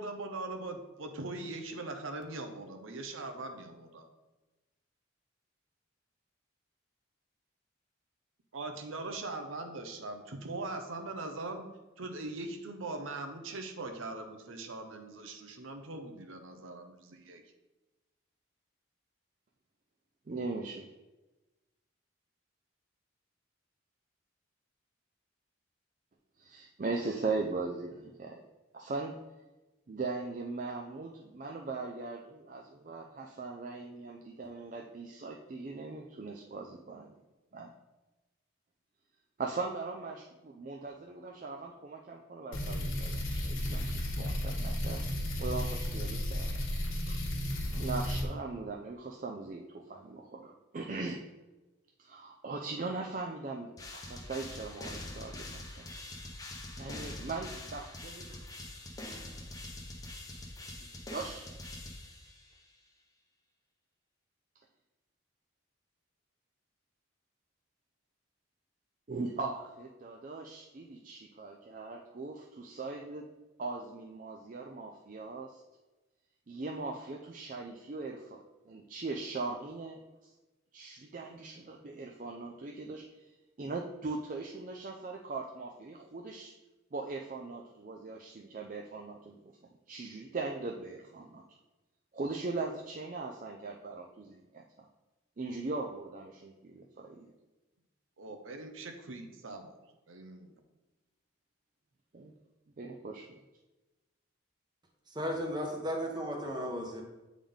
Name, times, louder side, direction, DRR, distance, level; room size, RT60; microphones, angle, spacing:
voice 1, 0.0-4.0 8.5-11.7 12.0-17.4 98.2-99.7 100.1-100.5, right 2 dB, 85° right, 5 dB, 0.8 m, -41 dB
voice 2, 20.3-20.9 26.4-28.4 28.7-29.2 29.9-37.1 37.5-37.7 39.4-45.0 45.4-46.6 47.0-47.2 47.7-51.2 52.0-55.9 56.8-58.5 61.1-61.5 69.1-73.3 73.6-75.6 76.5-80.0 80.7-83.0 83.6-86.5 86.9-91.4 92.1-94.6 95.4-97.3 102.1-102.3 102.8-103.3, right 3 dB, 40° right, 0 dB, 0.4 m, -40 dB
sound 1, 42.5-48.3, equal, 85° left, 1.2 m, -33 dB
sound 2, 53.8-62.6, left 1 dB, 20° left, 0.7 m, -44 dB
voice 3, 105.2-107.0, equal, 20° right, 2 dB, 0.8 m, -35 dB
8.5 x 3.6 x 3.6 m, 1.1 s
head